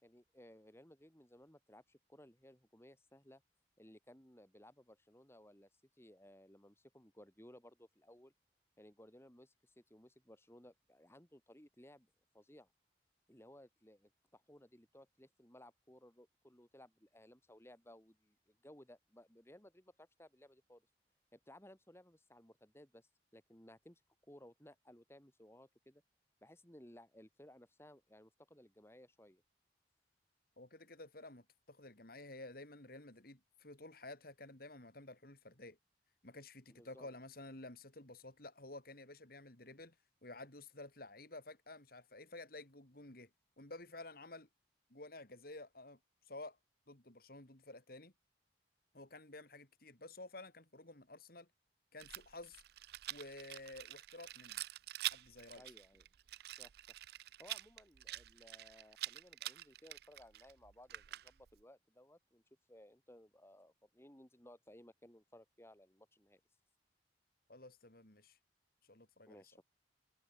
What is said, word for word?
يعني آآ ريال مدريد من زمان ما بتلعبش الكرة اللي هي الهجومية السهلة اللي كان بيلعبها برشلونة والّا السيتي آآ لمّا مسكهم جوارديولا برضه في الأول، يعني جوارديولا لمّا مسك السيتي ومسك برشلونة عنده طريقة لعب فظيعة، اللي هو تل الطاحونة دي اللي بتقعد تلف الملعب كورة الر كله وتلعب بال آآ لمسة ولعبة وال الجو ده، ب ريال مدريد ما بتعرفش تلعب اللعبة دي خالص، هي بتلعبها لمسة ولعبة بس على المرتدات بس، لكن إنها تمسك الكورة وتنقّل وتعمل سيروهات وكده، باحس إن الل الفرقة نفسها يعني مفتقدة للجماعية شوية. هو كده كده الفرقه مفتقده الجماعيه، هي دايما ريال مدريد في طول حياتها كانت دايما معتمده على الحلول الفرديه. ما كانش في تيكي تاكا بالضبط. ولا مثلا لمسات البساط، لا هو كان يا باشا بيعمل دريبل ويعدي وسط ثلاث لعيبه فجاه مش عارفه ايه، فجاه تلاقي الجو- الجون جه. ومبابي فعلا عمل جوان اعجازيه، آه، سواء ضد برشلونه ضد فرقه تاني. هو كان بيعمل حاجات كتير، بس هو فعلا كان خروجهم من ارسنال كان سوء حظ و... واحتراف من حد زي رايس. أيوه، أيوه. صح، صح. هو عمومًا ال خلّينا نبقى ننزل كده نتفرّج على النهائي مع بعض ونبقى نضبّط الوقت دوّة ونشوف إمتى نبقى فاضيين ننزل نقعد في أي مكان ونتفرّج فيه على الماتش النهائي. خلاص تمام ماشي، ان شاء الله اتفرج عليه سوا. ماشي.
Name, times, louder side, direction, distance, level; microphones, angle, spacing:
voice 1, 0.0-3.4 3.8-5.7 6.0-8.3 8.8-12.7 13.3-20.8 21.3-26.0 26.4-29.4 36.7-37.1 55.6-56.0 56.6-56.7 57.4-62.4 62.7-66.4 69.3-69.6, left 1 dB, 15° left, 3.3 m, -60 dB
voice 2, 30.6-35.8 36.2-39.9 40.2-43.3 43.6-44.5 44.9-46.0 46.2-46.6 46.9-48.1 48.9-51.5 51.9-52.6 53.1-54.6 55.1-55.6 67.5-68.4 68.9-69.4, left 2 dB, 55° left, 3.5 m, -52 dB
Rattle, 52.0-61.6, right 15 dB, 60° right, 0.4 m, -47 dB
head